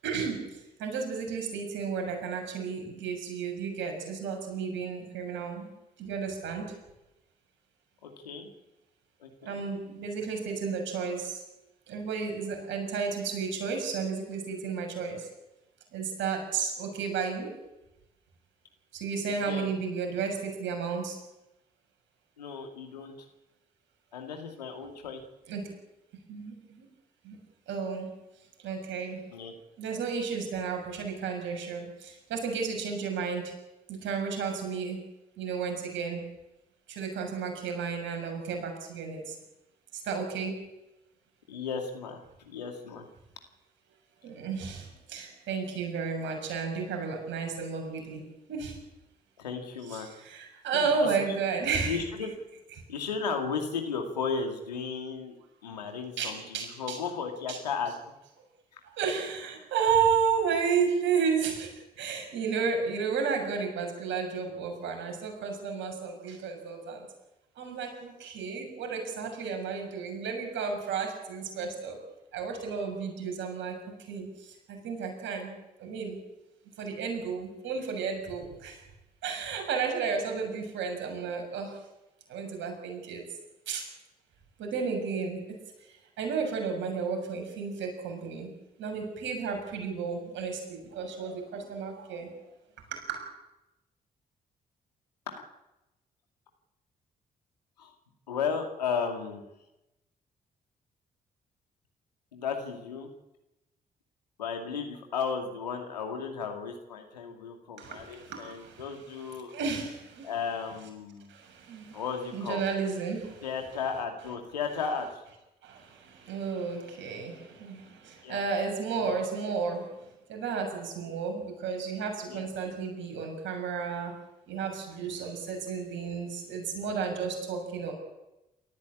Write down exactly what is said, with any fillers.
I'm just basically stating what I can actually give to you. Do you get? It's not me being criminal. Do you understand? Okay. Okay. I'm basically stating the choice. Everybody is entitled to a choice, so I'm basically stating my choice. Is that okay by you? So you say how many Yeah. billion? Do I state the amount? No, you don't. And that is my own choice. Okay. Oh, okay. Yeah. There's no issues then. I'll appreciate the kind gesture. Just in case you change your mind, you can reach out to me, you know, once again through the customer care line and I will get back to you on it. Is that okay? Yes, man. Yes, man. Thank you very much and do have a lo- nice and lovely day. Thank you, man. Oh You my see, you god. shouldn't you shouldn't have wasted your four years doing marine something. You should go for theater acting. Oh my goodness. You know, you know, when I got a particular job offer and I saw customer something consultant, I'm like, okay, what exactly am I doing? Let me go and practice first of. I watched a lot of videos. I'm like, okay, I think I can. I mean, for the end goal, only for the end goal. And actually, I saw something different. I'm like, oh, I went to overthink it. But then again, it's I know a friend of mine that worked for a fintech company. Now they paid her pretty well, honestly, because she was the customer care. Well, um, that is you. But I believe if I was the one, I wouldn't have wasted my time going for marine science. Just do um, what was it called? Journalism. Theater art. No, theater art. Okay. Yeah. Uh, it's more, it's more. So that is more because you have to constantly be on camera. You have to do some certain things. It's more than just talking up.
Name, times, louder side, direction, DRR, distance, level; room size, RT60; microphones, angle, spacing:
voice 1, 0.0-5.7 6.0-6.7 9.4-11.4 11.9-15.3 15.9-17.5 18.9-21.2 25.5-25.7 26.3-26.9 27.2-27.4 27.7-28.1 28.6-29.2 29.8-33.5 33.9-35.0 35.4-36.2 36.9-39.3 40.0-40.6 44.2-48.8 49.9-52.0 56.2-57.0 57.5-57.6 58.9-67.1 67.6-72.0 72.3-75.5 75.8-76.2 76.8-78.8 79.2-81.8 82.3-83.2 83.7-83.8 84.6-85.4 86.2-88.5 88.8-92.3 92.9-93.2 107.8-108.9 109.2-110.3 111.3-112.0 112.3-113.5 115.6-119.9 120.3-124.1 124.5-127.9, right 5 dB, 65° right, 4 dB, 6.8 m, -32 dB
voice 2, 8.0-8.5 9.2-9.6 19.3-19.7 22.4-23.1 24.1-25.2 29.3-29.5 41.5-43.1 49.4-50.1 50.7-51.4 51.8-52.3 52.9-55.3 55.6-57.9 58.7-58.8 95.3-95.4 97.8-97.9 98.3-99.4 102.3-103.1 104.4-109.5 110.2-111.3 111.9-112.6 113.4-115.2 118.2-118.4 119.0-119.1 121.1-121.2 122.3-122.4, left 6 dB, 90° left, 3 dB, 2.4 m, -35 dB
28.0 x 14.0 x 8.8 m, 0.95 s
figure-of-eight pair, 40°, 21 cm